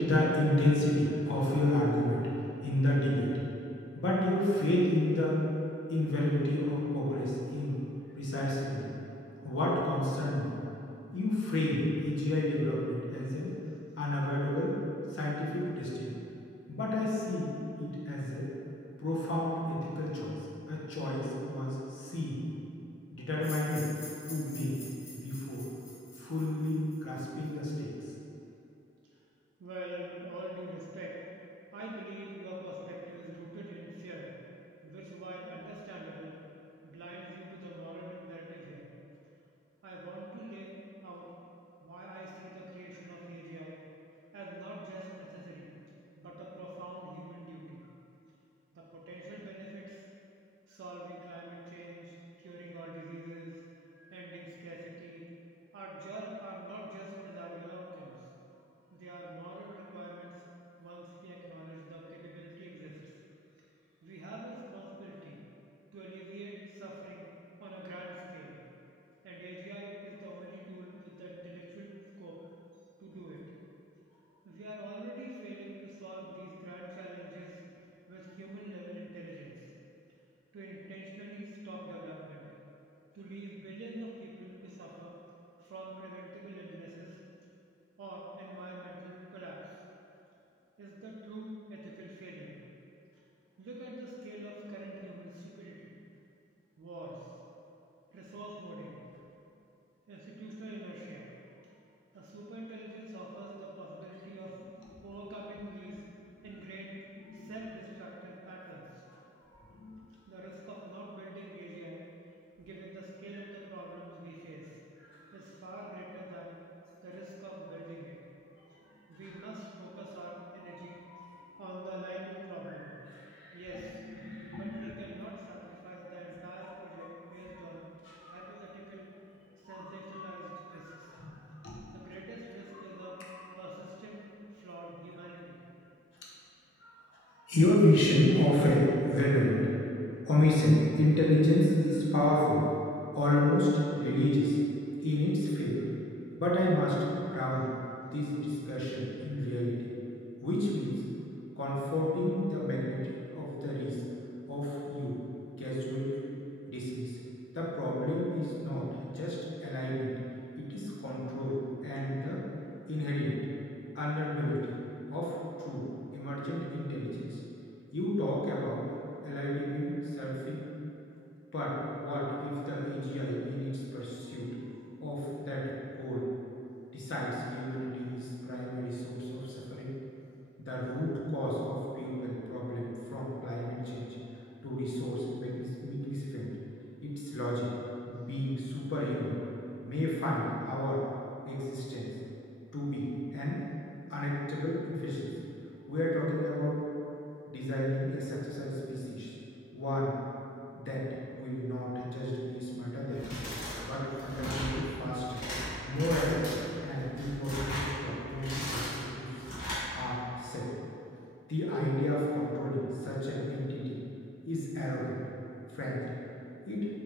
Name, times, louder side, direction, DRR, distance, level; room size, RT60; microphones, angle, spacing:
voice 1, 0.0-2.3 2.6-3.3 4.0-5.4 5.9-7.8 8.2-8.9 9.4-10.5 11.1-13.5 14.0-14.8 15.1-16.2 16.7-18.5 19.0-20.4 20.7-22.4 23.1-23.8 24.3-24.7 25.1-25.7 26.2-27.9 107.3-107.5 109.8-110.0 115.1-115.2 121.1-121.3 123.3-123.8 124.2-124.7 126.0-126.1 128.2-128.4 129.6-129.8 130.1-130.3 131.2-131.4 131.6-131.8 136.8-136.9 137.4-139.7 140.3-142.7 143.1-144.6 145.0-145.9 146.3-147.6 148.1-149.8 150.4-151.0 151.6-153.0 153.3-154.0 154.5-155.2 155.6-156.2 156.7-157.1 157.5-160.1 160.6-162.4 162.9-163.4 163.9-164.7 165.1-167.4 167.9-168.9 169.2-170.6 171.5-174.6 175.0-175.7 176.0-176.3 176.9-179.9 180.6-184.1 184.6-186.5 187.0-187.7 188.1-189.4 189.8-191.0 191.4-192.1 192.7-193.6 194.1-195.3 195.9-196.8 197.5-199.3 199.7-200.1 200.8-201.1 201.3-203.4 203.8-205.4 205.8-209.3 209.9-210.7 211.5-214.0 214.5-215.2 215.7-216.1 216.7-216.9, left 1 dB, 85° left, -5 dB, 0.6 m, -31 dB
sound 1, 23.4-27.5, left 2 dB, 15° left, 0.3 m, -48 dB
voice 2, 29.6-31.2 31.7-34.4 34.8-36.4 36.8-38.9 39.8-40.8 41.0-41.3 41.8-43.8 44.3-45.7 46.2-47.9 48.7-50.1 50.7-53.6 54.1-55.3 55.7-58.3 58.9-60.4 60.8-63.2 64.0-65.4 65.9-67.3 67.6-68.6 69.2-72.4 73.0-73.5 74.4-79.7 80.5-82.5 83.1-85.1 85.6-87.2 88.0-89.8 90.8-92.5 93.6-96.0 96.8-97.3 98.1-99.0 100.1-101.3 102.1-104.6 105.0-106.0 106.4-107.0 107.3-109.0 110.3-112.1 112.6-114.8 115.3-116.6 117.0-118.2 119.1-121.0 121.6-122.9 123.5-124.0 124.5-127.9 128.2-129.1 129.6-131.1 131.9-133.2 133.6-134.2 134.5-135.6, right 1 dB, 85° right, -4 dB, 0.3 m, -46 dB
sound 2, 203.1-203.8 204.1-204.8 205.2-205.7 206.0-206.5 207.0-207.9 208.3-209.0 209.4-209.8, equal, 45° left, 0.9 m, -37 dB
3.3 x 2.3 x 3.2 m, 2.8 s
head